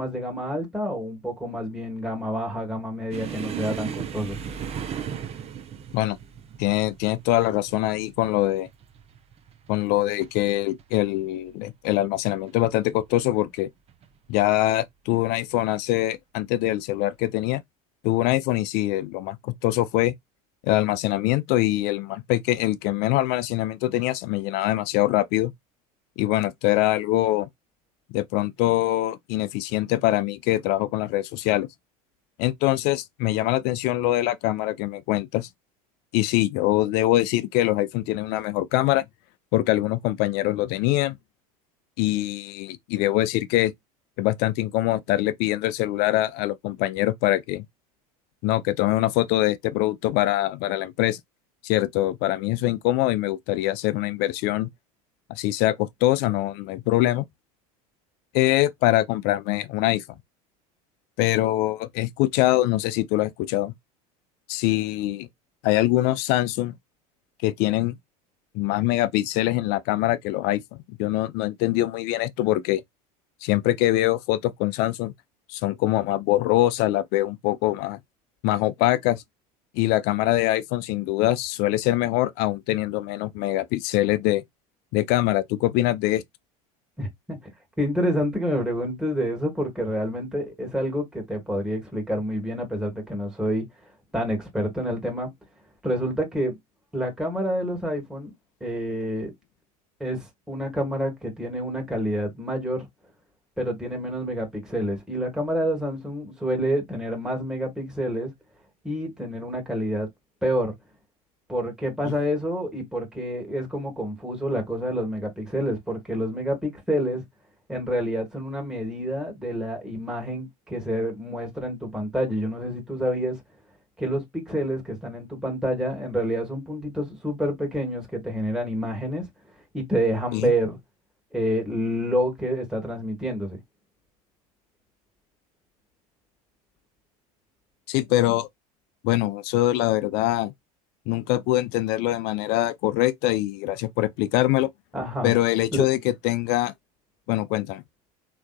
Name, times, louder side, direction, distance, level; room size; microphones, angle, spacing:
voice 1, 0.0-4.4 87.0-87.4 87.8-93.6 94.1-95.3 95.8-96.6 96.9-98.3 98.6-99.3 100.0-102.9 103.6-108.3 108.8-110.1 110.4-110.7 111.5-117.2 117.7-123.4 124.0-129.3 129.7-130.8 131.3-133.6 144.9-145.3 145.7-145.9, equal, 5° right, 1.3 m, -28 dB
sound 1, 3.1-10.3 10.6-11.0 11.3-11.5 12.3-12.9 13.9-14.1 15.4-15.6, right 8 dB, 30° right, 0.6 m, -36 dB
voice 2, 6.6-8.7 9.7-13.7 14.3-17.6 18.0-20.1 20.6-25.5 26.2-27.5 28.1-31.7 32.4-35.5 36.1-39.0 39.5-41.2 42.0-43.7 44.2-47.6 48.4-51.2 51.6-54.7 55.3-57.2 58.3-60.0 61.2-63.7 64.5-65.3 65.6-66.7 67.4-68.0 68.5-70.6 70.9-72.8 73.4-75.1 75.5-78.0 78.4-79.2 79.7-84.4 84.9-86.2 112.0-112.1 130.3-130.5 137.9-138.5 139.0-140.5 141.1-144.7 145.2-146.7 147.3-147.8, left 16 dB, 55° left, 0.5 m, -23 dB
3.3 x 2.7 x 2.2 m
hypercardioid pair, 90°, 20 cm